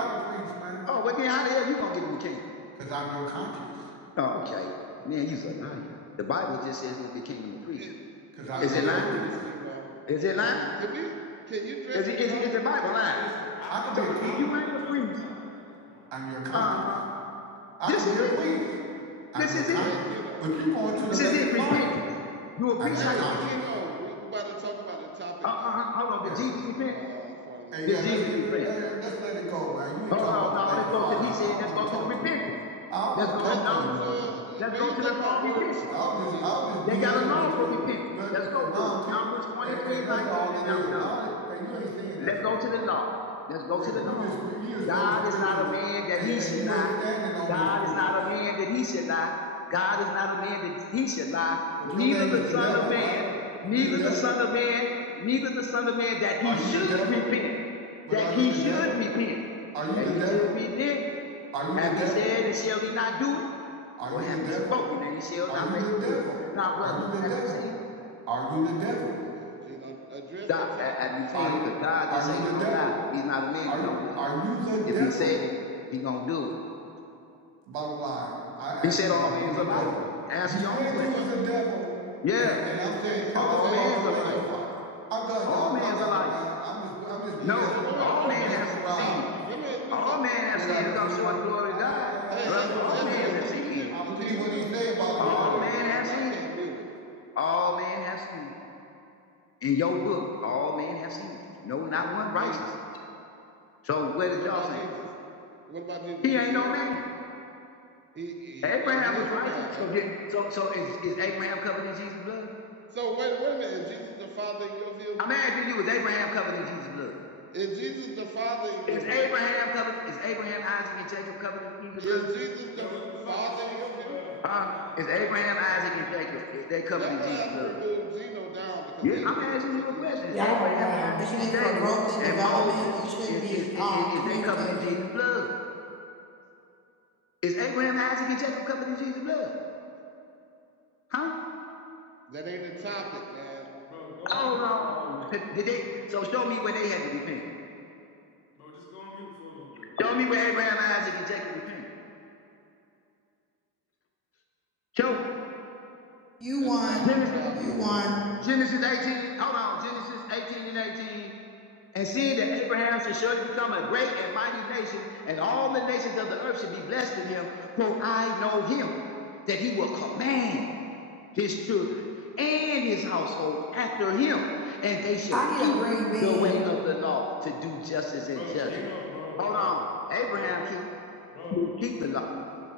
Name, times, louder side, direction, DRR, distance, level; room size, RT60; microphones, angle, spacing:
voice 1, 0.0-0.9 2.8-3.9 8.4-9.1 13.7-14.5 16.1-16.7 17.8-18.6 19.3-20.1 20.4-21.9 22.8-23.6 26.2-26.4 27.7-32.3 32.9-34.3 35.9-37.8 38.2-39.3 39.6-42.9 43.7-45.7 46.2-48.1 52.0-53.2 53.7-54.3 56.4-57.3 58.1-59.0 59.7-60.5 61.5-62.3 64.0-64.8 65.5-66.4 66.8-67.7 68.3-69.2 71.3-71.6 72.1-73.0 73.7-73.9 74.2-75.4 77.7-80.0 80.4-81.9 82.4-84.8 85.1-89.2 90.5-91.4 91.7-93.4 93.9-95.7, right 2 dB, 75° right, 0 dB, 1.7 m, -31 dB
voice 2, 0.9-2.4 4.2-4.7 5.0-5.9 6.2-7.8 8.6-9.2 10.1-10.7 11.9-13.2 14.0-15.1 16.5-17.1 17.9-18.4 19.4-19.9 20.9-21.9 22.6-23.6 25.4-27.0 27.9-28.7 30.1-32.6 33.1-34.0 34.6-35.7 36.9-38.0 38.3-41.2 42.2-43.1 43.5-44.3 44.9-46.9 47.5-49.3 49.7-51.6 51.8-53.2 53.6-54.9 55.2-57.5 58.1-59.4 59.9-61.0 61.8-63.4 64.1-64.4 64.7-66.2 66.5-67.8 70.5-74.2 74.9-75.5 75.9-76.5 78.8-80.0 80.3-81.1 82.2-82.6 83.3-84.4 85.5-86.4 87.4-88.7 89.0-89.3 89.9-92.1 92.5-93.9 95.2-96.4 97.4-98.5 99.6-101.4 101.6-102.5 103.8-104.8 106.2-107.0 108.6-109.5 109.8-112.5 115.2-117.2 118.9-122.3 124.4-124.7 125.0-127.7 129.0-131.9 132.2-132.9 133.3-135.5 137.4-139.5 141.1-141.3 144.3-147.4 150.0-151.9 154.9-155.2 157.0-157.4 158.4-161.3 161.9-169.0 169.5-170.7 171.3-175.8 176.2-178.7 179.4-179.8 180.1-180.8 181.5-182.2, left 5 dB, 30° left, 3 dB, 0.6 m, -28 dB
voice 3, 8.5-9.9 10.8-11.2 11.5-12.9 19.8-20.4 22.9-25.8 26.3-27.9 33.4-36.7 69.0-70.5 70.8-71.4 80.9-81.3 82.6-84.5 87.4-90.2 92.3-96.9 102.4-102.6 104.3-105.1 105.7-106.7 108.1-110.0 112.9-115.2 117.5-119.3 122.0-122.9 123.3-124.2 127.0-130.6 131.0-131.3 142.3-143.7 156.6-157.8, right 3 dB, 25° right, 3 dB, 0.8 m, -35 dB
voice 4, 13.1-16.1 89.1-91.2 92.4-93.3 122.7-125.4 125.6-126.2 142.7-143.0 143.8-145.7 148.5-150.2 178.3-179.8 180.3-180.6 181.3-181.7, left 3 dB, 85° left, -1 dB, 1.5 m, -40 dB
voice 5, 130.3-135.0 156.4-157.1 157.5-158.2 175.3-176.6, equal, ahead, -5 dB, 2.0 m, -28 dB
11.5 x 3.9 x 4.9 m, 2.7 s
supercardioid pair, 75°, 44 cm